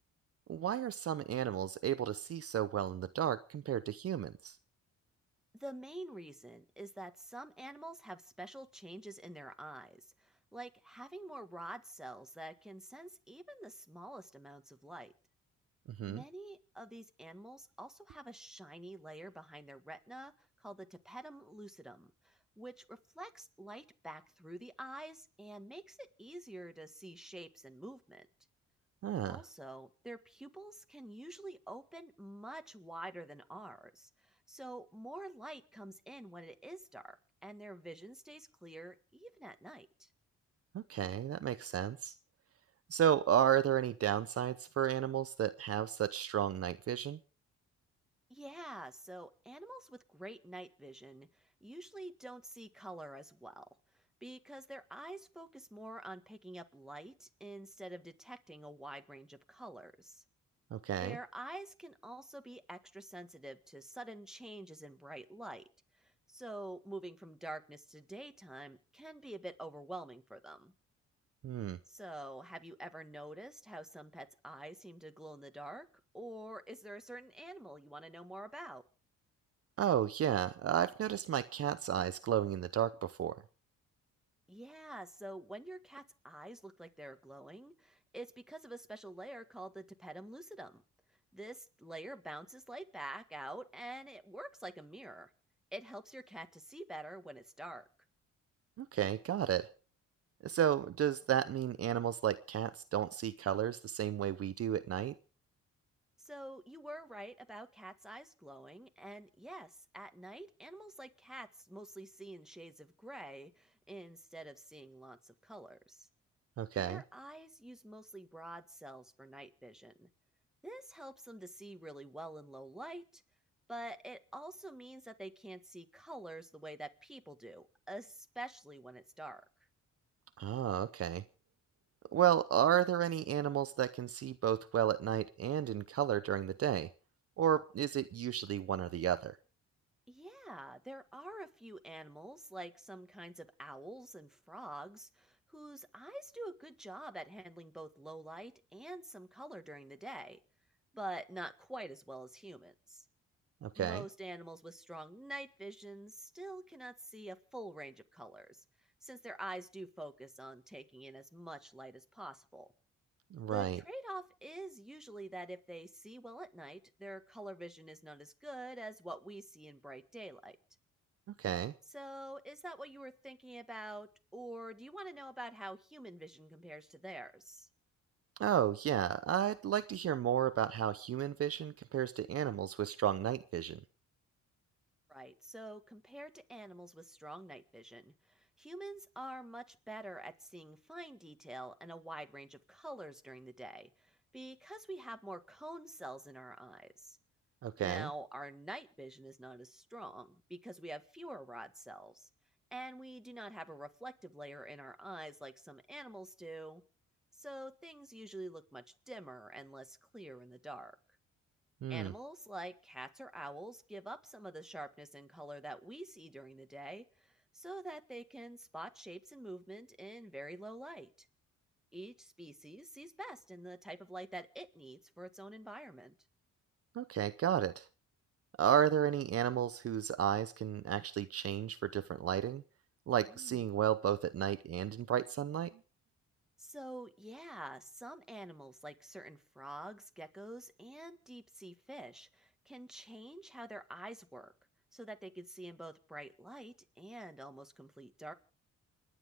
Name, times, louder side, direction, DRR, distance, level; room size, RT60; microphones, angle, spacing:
voice 1, 0.5-4.6 16.0-16.2 29.0-29.4 40.7-42.1 42.9-47.2 60.7-61.2 71.4-71.8 79.8-83.4 98.8-99.7 100.4-105.1 116.6-117.0 130.4-131.2 132.1-136.9 137.4-139.4 153.6-154.0 163.3-163.8 171.4-171.7 178.4-183.8 197.6-198.1 211.8-212.1 227.0-227.9 228.6-232.6 233.1-235.7, right 10 dB, 50° right, 13 dB, 0.7 m, -32 dB
voice 2, 5.6-15.1 16.1-28.3 29.3-40.1 48.3-53.7 53.9-60.2 61.0-65.6 65.9-70.7 71.9-75.9 76.1-78.8 84.5-90.8 91.3-95.3 95.7-97.8 106.3-116.1 116.8-120.1 120.6-123.2 123.7-129.4 140.1-150.4 150.9-153.1 153.8-158.6 159.0-162.7 163.5-170.6 171.9-177.7 185.1-197.2 197.8-202.3 202.7-206.8 207.3-210.9 211.9-221.3 221.9-226.2 233.3-233.6 236.6-244.5 244.9-248.3, right 1 dB, ahead, 6 dB, 1.7 m, -48 dB
28.5 x 9.9 x 3.6 m, 0.36 s
cardioid pair, 90°, 30 cm